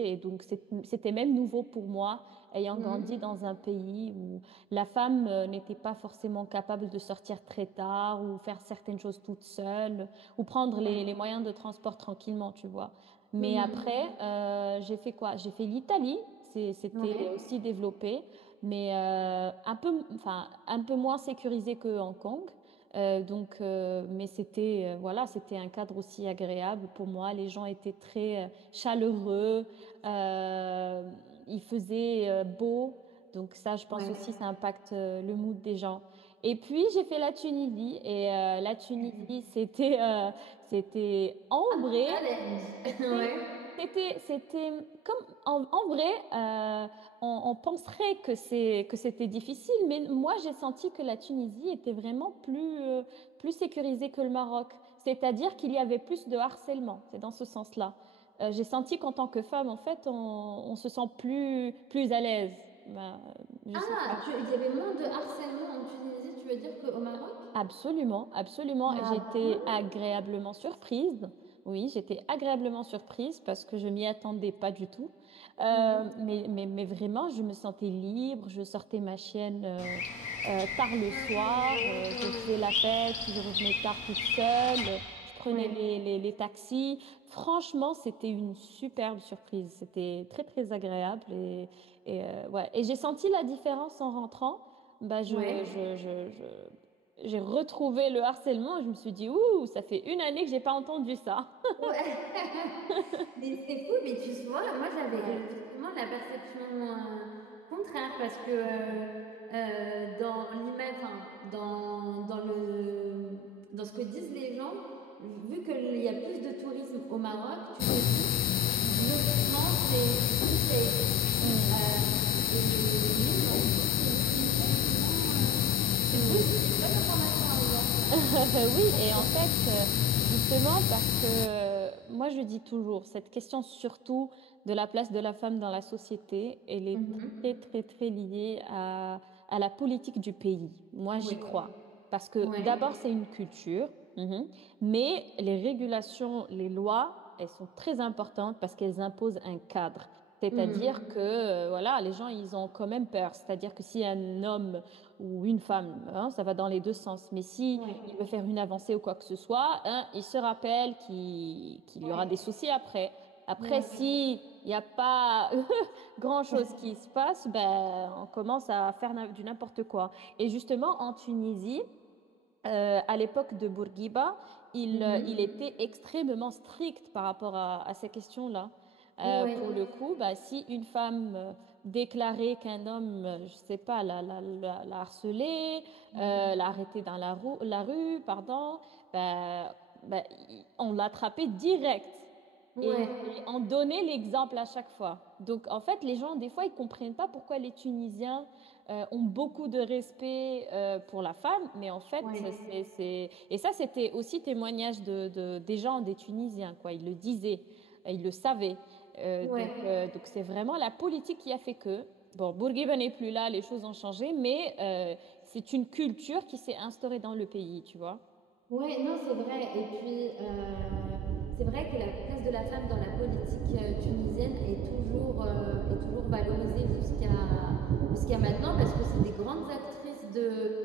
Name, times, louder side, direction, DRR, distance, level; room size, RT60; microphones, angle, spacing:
voice 1, 0.0-2.2 2.5-16.3 16.5-22.5 22.9-33.0 33.3-42.2 42.8-43.3 43.8-54.7 55.1-58.0 58.4-62.6 62.9-64.2 67.5-71.3 71.7-94.6 95.0-96.7 97.2-101.9 102.9-103.3 105.1-105.4 118.8-119.1 121.4-121.9 126.1-126.4 128.1-137.0 137.4-141.7 142.1-150.1 150.4-163.2 163.5-171.9 172.6-174.5 174.7-178.7 179.2-181.6 181.8-188.8 189.1-189.7 190.0-192.1 192.8-212.1 212.3-218.2, right 8 dB, 40° right, 19 dB, 0.5 m, -33 dB
voice 2, 2.7-3.0 10.8-11.0 13.4-13.8 16.9-17.3 33.9-34.1 39.0-39.3 41.7-43.5 63.7-67.4 68.9-69.8 75.7-76.0 85.4-85.8 95.3-95.6 101.8-102.9 103.4-107.3 107.7-109.1 109.5-113.5 113.7-114.8 115.2-118.3 119.0-121.1 121.7-122.0 122.3-125.7 126.1-128.1 128.9-129.3 136.9-137.3 141.2-141.4 142.4-142.8 150.5-150.8 157.7-158.0 162.0-162.3 163.6-164.0 166.5-166.6 174.9-175.3 179.2-179.6 186.1-186.4 192.8-193.1 202.2-202.5 209.4-209.7 218.7-221.2 221.6-227.8 228.1-230.7, right 6 dB, 85° right, 0 dB, 2.7 m, -35 dB
Bird vocalization bird call bird song, 79.8-84.9, left 4 dB, 50° left, 2.5 m, -34 dB
sound 1, 117.8-131.5, left 11 dB, 70° left, 0.8 m, -28 dB
sound 2, 220.5-229.3, right 9 dB, 65° right, 0.9 m, -32 dB
26.5 x 26.0 x 5.7 m, 2.6 s
supercardioid pair, 70°, 15 cm